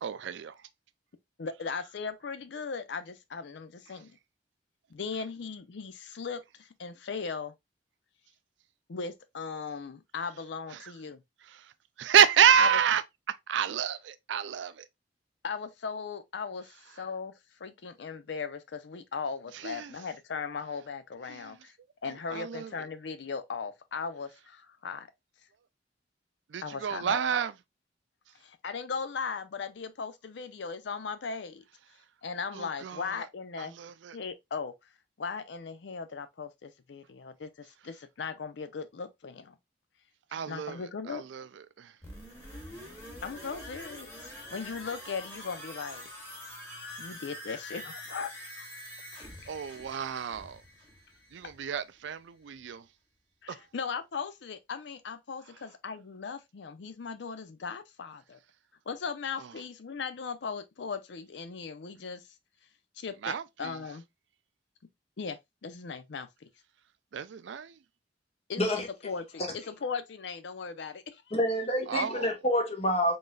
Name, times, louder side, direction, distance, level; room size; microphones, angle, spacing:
voice 1, 0.0-0.5 12.0-13.0 13.5-14.9 19.6-19.9 21.3-21.5 22.3-22.7 26.5-27.5 32.6-33.1 33.6-34.1 40.3-40.8 41.1-41.4 41.8-41.9 49.5-50.6 51.3-52.8 63.2-63.7 67.1-67.8 71.9-72.3, right 8 dB, 80° right, 0.4 m, -28 dB
voice 2, 1.4-4.2 4.9-7.5 8.9-11.2 12.6-12.8 15.4-17.3 17.6-21.7 22.0-25.1 26.6-27.2 28.4-31.6 32.2-33.7 34.1-34.7 35.2-39.5 40.5-41.2 43.2-46.1 47.0-48.7 49.2-49.3 53.4-58.4 58.9-62.2 63.0-64.0 65.2-66.5 68.5-71.4, left 5 dB, 70° left, 0.5 m, -38 dB
sound 1, 42.0-51.7 52.1-52.2, left 1 dB, 15° left, 1.8 m, -45 dB
voice 3, 71.3-73.2, equal, 35° left, 1.0 m, -27 dB
3.9 x 3.8 x 2.2 m
head